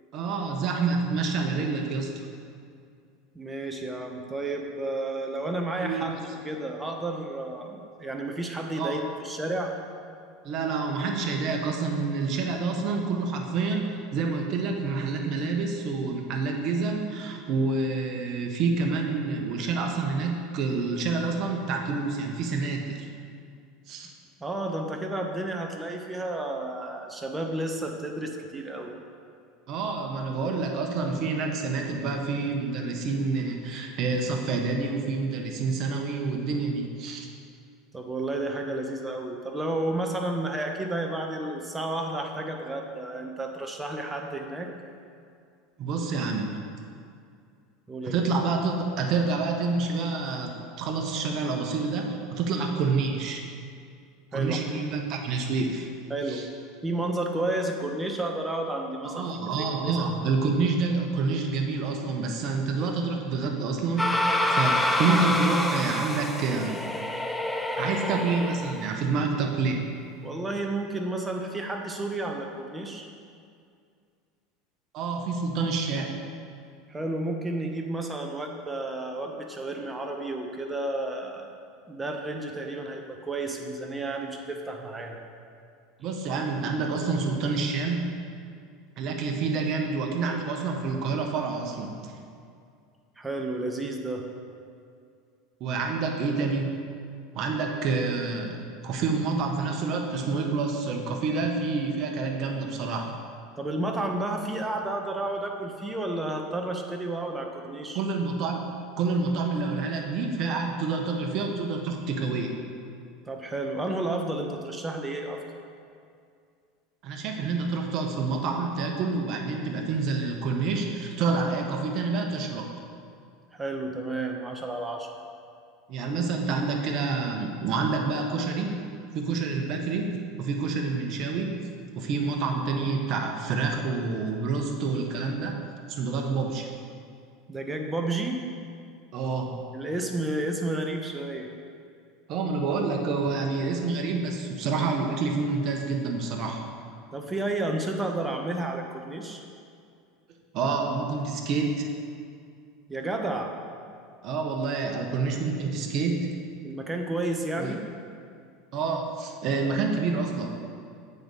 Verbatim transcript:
اه زحمه تتمشى على رجلك يا اسطى. ماشي يا عم. طيب آه، لو انا معايا حد كده اقدر آه، يعني مفيش حد يضايقني في اه الشارع؟ لا لا، هو محدش هيضايقك اصلا. الشارع ده اصلا كله حرفيا زي ما قلت لك محلات ملابس ومحلات جزم، وفي كمان، والشارع اصلا هناك الشارع ده اصلا بتاع دروس، يعني في سناتر. اه، ده انت كده الدنيا هتلاقي فيها شباب لسه بتدرس كتير قوي. اه، ما انا بقول لك اصلا في هناك سناتر بقى، في مدرسين آه، صف اعدادي، وفي مدرسين ثانوي، والدنيا دي. طب والله دي حاجة لذيذة قوي. طب لو مثلا هي اكيد هي بعد الساعة واحدة هحتاج اتغدى، انت ترشح لي حد هناك؟ بص يا عم، قول يا هتطلع باشا. بقى تط... هترجع بقى تمشي بقى، تخلص الشارع الأباصيري ده وتطلع على الكورنيش. حلو. كورنيش النيل بقى بتاع بني سويف. حلو. في منظر كويس الكورنيش، اقدر اقعد عندي مثلا في اه كافيه اه كويسة. اه الكورنيش ده كورنيش جميل اصلا، بس انت دلوقتي هتروح تتغدى اصلا، فممكن تروح آه، عندك آه، عايز تاكل ايه مثلا؟ يعني في دماغك تاكل ايه؟ والله ممكن مثلا في حد سوري على الكورنيش. اه، في سلطان الشام. حلو، ممكن نجيب مثلا وجبة وجبة شاورما عربي وكده. ده الرينج تقريبا هيبقى كويس، الميزانية يعني مش هتفتح معانا. بص يا عم، انت عندك اصلا سلطان الشام، الاكل فيه ده جامد، واكيد عندك اصلا في القاهره فرع اصلا. حلو، لذيذ ده. وعندك ايه تاني؟ وعندك آه، كافيه ومطعم في نفس الوقت اسمه ايه بلس. الكافيه ده فيه فيه اكلات جامده بصراحه. طب المطعم ده فيه قعدة أقدر أقعد آكل فيه، ولا هضطر أشتري وأقعد على كل الكورنيش؟ المطاعم كل المطاعم اللي هقولها لك دي فيها قعده تقدر تاكل فيها، وتقدر تاخد تيك اواي. طب حلو، أنه الأفضل أنت ترشح لي إيه أفضل؟ انا شايف ان انت تروح تقعد في المطعم تاكل، وبعدين تبقى تنزل الكورنيش، تقعد على اي كافيه تاني بقى تشرب. حلو تمام، عشرة على عشرة. يعني مثلا انت عندك كده، وعندك بقى كشري، في كشري البكري، وفي كشري المنشاوي، وفي مطعم تاني بتاع فراخ وبروست والكلام ده اسمه دجاج بابجي. دجاج بابجي؟ اه الاسم اسم غريب شوية. اه، ما انا بقول لك هو يعني اسم غريب، بس بصراحة الاكل فيه ممتاز جدا بصراحة. طب في أي أنشطة أقدر أعملها على الكورنيش؟ اه، ممكن تسكيت. يا جدع. اه والله، على الكورنيش ممكن تسكيت. المكان كويس و... يعني؟ اه، المكان كبير اصلا.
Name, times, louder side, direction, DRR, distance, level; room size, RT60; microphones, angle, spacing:
voice 1, 0.1-2.1 5.8-6.2 8.8-9.0 10.4-23.1 23.9-24.1 29.7-37.3 45.8-46.6 48.0-53.4 54.3-55.9 56.3-56.4 59.0-64.1 64.5-66.8 67.8-69.8 74.9-76.1 86.0-88.1 89.0-92.0 95.6-96.7 97.3-98.6 98.8-103.1 107.9-108.6 109.0-112.5 117.0-122.7 125.9-128.8 129.1-130.1 130.4-131.6 131.9-135.5 135.9-136.7 139.1-139.6 142.3-146.6 150.5-151.9 154.2-156.3 157.6-157.7 158.7-160.5, right 4 dB, 55° right, 3 dB, 1.2 m, -28 dB
voice 2, 3.3-9.7 24.4-28.9 37.9-44.7 47.9-48.3 54.3-54.8 56.1-56.4 56.8-59.3 59.6-60.1 70.2-73.1 76.9-81.5 81.9-85.2 93.2-94.2 103.6-108.0 113.2-115.4 123.5-125.1 137.5-138.4 139.7-141.5 143.4-143.5 147.1-149.4 152.9-153.5 156.6-157.8, right 2 dB, 15° right, 3 dB, 1.2 m, -31 dB
sound 1, 64.0-69.0, left 1 dB, 10° left, 0.6 m, -27 dB
7.9 x 5.5 x 6.3 m, 2.3 s
hypercardioid pair, 90°, 0 cm